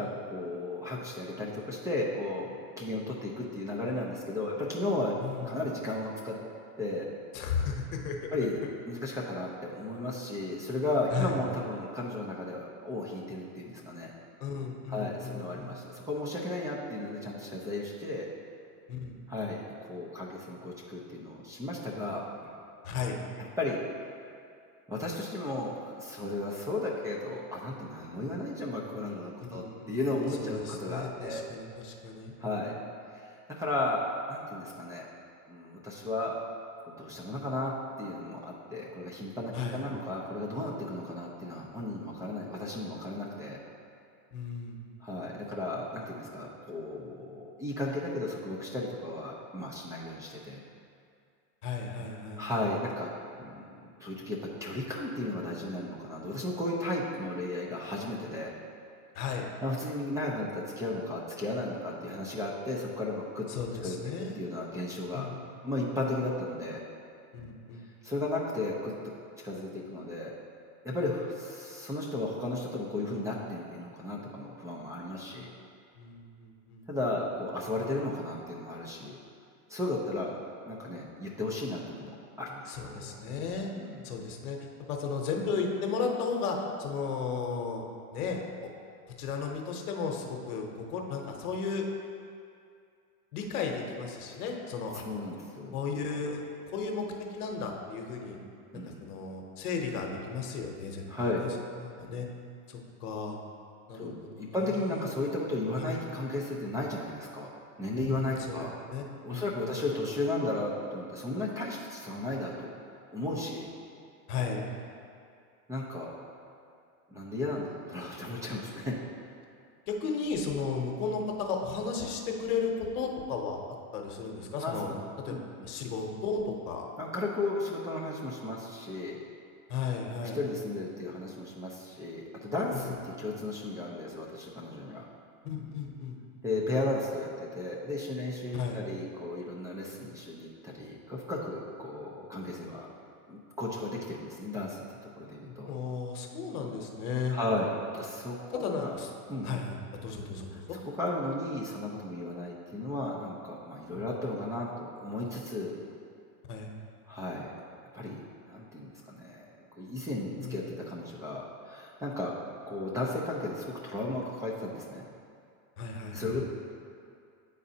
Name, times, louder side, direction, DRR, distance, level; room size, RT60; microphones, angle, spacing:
voice 1, 0.0-5.2 5.4-6.4 6.8-7.1 8.3-8.6 8.9-14.1 14.9-18.3 19.3-19.6 19.9-22.2 23.6-23.8 24.9-31.4 32.4-32.8 33.1-34.0 34.3-35.1 35.5-36.3 36.8-43.6 45.0-50.6 52.4-53.1 53.4-58.5 59.6-63.5 63.8-65.3 65.6-66.8 68.0-68.9 69.4-70.3 70.8-75.5 76.9-79.2 79.7-80.4 80.6-83.2 83.7-84.0 95.0-95.8 98.7-99.1 101.1-101.4 103.9-107.5 107.8-108.7 109.2-112.7 113.1-113.7 115.7-116.1 117.1-119.0 124.6-125.7 127.0-129.2 130.2-135.0 136.4-142.9 143.3-145.7 147.3-149.0 149.3-149.6 150.5-155.7 157.1-157.6 157.9-159.5 159.8-162.3 162.7-165.0 166.1-166.4, left 2 dB, 5° right, -3 dB, 0.7 m, -34 dB
voice 2, 5.2-5.6 6.8-6.9 7.3-8.2 11.1-11.4 14.4-15.7 18.9-19.2 22.8-23.1 29.4-32.7 39.5-39.8 44.3-44.8 51.6-52.4 53.4-53.5 59.1-59.4 63.5-64.3 65.1-65.3 67.3-67.8 76.0-76.8 82.7-83.7 84.0-84.6 84.9-87.8 88.1-88.4 89.2-91.9 93.3-95.0 95.7-96.4 96.7-97.0 97.3-98.4 98.8-101.5 101.8-102.3 102.7-103.4 103.9-105.2 105.9-106.0 108.0-108.6 108.9-109.0 109.3-109.8 114.3-114.6 119.9-123.6 123.9-124.9 125.2-125.4 125.6-126.8 129.7-130.4 132.7-132.9 135.4-136.2 138.5-138.8 145.5-147.4 148.5-149.1 149.4-149.8 150.0-150.8 153.9-154.1 156.5-156.7 160.4-160.6 165.8-166.4, left 5 dB, 85° left, 2 dB, 1.0 m, -35 dB
9.9 x 4.1 x 2.8 m, 2.4 s
supercardioid pair, 125°, 44 cm